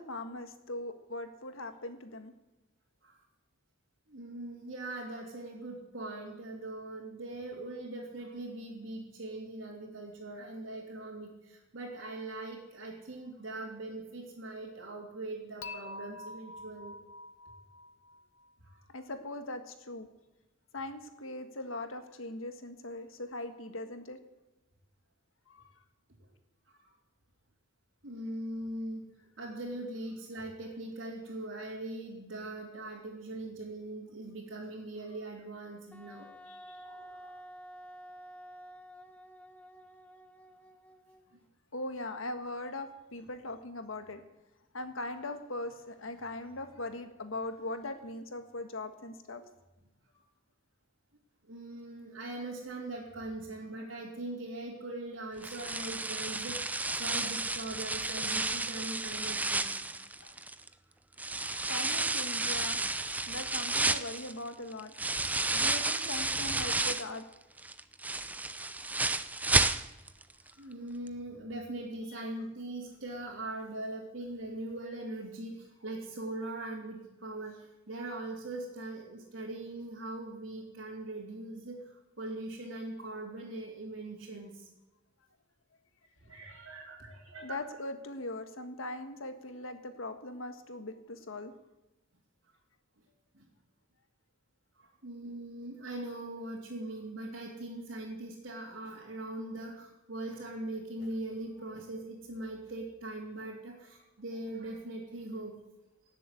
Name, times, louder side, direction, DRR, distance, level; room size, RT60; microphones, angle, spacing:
voice 1, 0.0-2.3 18.9-20.1 20.7-24.2 25.5-25.6 36.5-36.8 41.7-44.2 44.7-49.4 60.2-60.3 61.6-62.9 63.2-64.9 65.5-67.2 87.4-91.5, left 2 dB, 90° left, 7 dB, 1.6 m, -40 dB
voice 2, 4.1-17.0 18.6-18.8 26.7-26.9 28.0-29.0 29.4-36.3 36.7-37.3 41.3-41.4 51.4-59.7 61.5-61.7 70.6-84.7 86.2-87.6 93.3-93.4 94.8-105.5, right 2 dB, 70° right, -5 dB, 3.1 m, -41 dB
Dishes pots and pans / Chink clink, 15.6-18.8, left 2 dB, 65° left, 1.0 m, -47 dB
Wind instrument woodwind instrument, 35.9-41.4, equal, 5° left, 1.0 m, -51 dB
sound 1, 55.4-60.7 61.2-67.2 67.6-70.2 70.5-70.6 71.1-71.2, right 2 dB, 10° right, 0.5 m, -32 dB
18.0 x 7.6 x 8.0 m, 1.0 s
head